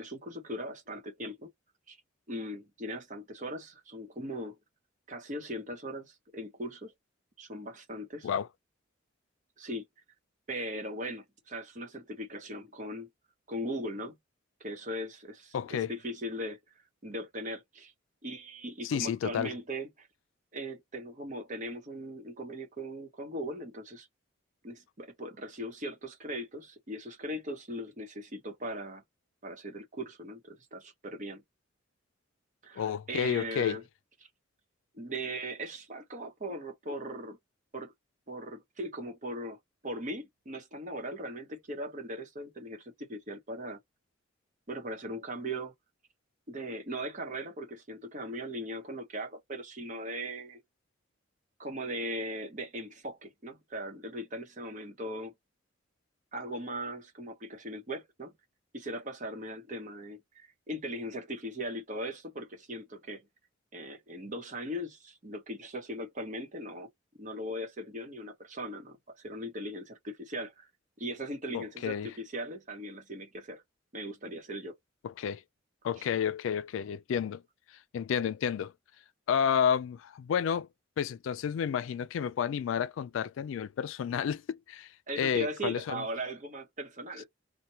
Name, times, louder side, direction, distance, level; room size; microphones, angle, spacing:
voice 1, 0.0-1.5 1.9-2.0 2.3-4.6 5.1-6.9 7.4-8.3 9.6-9.8 10.5-13.1 13.5-14.2 14.6-16.6 17.0-17.9 18.2-20.1 20.5-24.1 24.6-29.0 29.4-31.4 32.6-33.8 34.9-37.4 37.7-37.9 38.3-39.6 39.8-43.8 44.7-45.7 46.5-50.6 51.6-55.3 56.3-58.3 58.7-63.2 63.7-66.9 67.2-70.7 71.0-73.6 73.9-74.7 76.0-76.1 85.1-87.3, right 1 dB, 40° right, 0.9 m, -39 dB
voice 2, 15.5-15.9 18.8-19.5 32.8-33.8 71.5-72.1 75.0-75.4 75.8-77.4 77.9-78.7 79.3-80.7 81.0-84.9 85.2-86.0, left 8 dB, 80° left, 0.3 m, -31 dB
2.7 x 2.2 x 3.0 m
head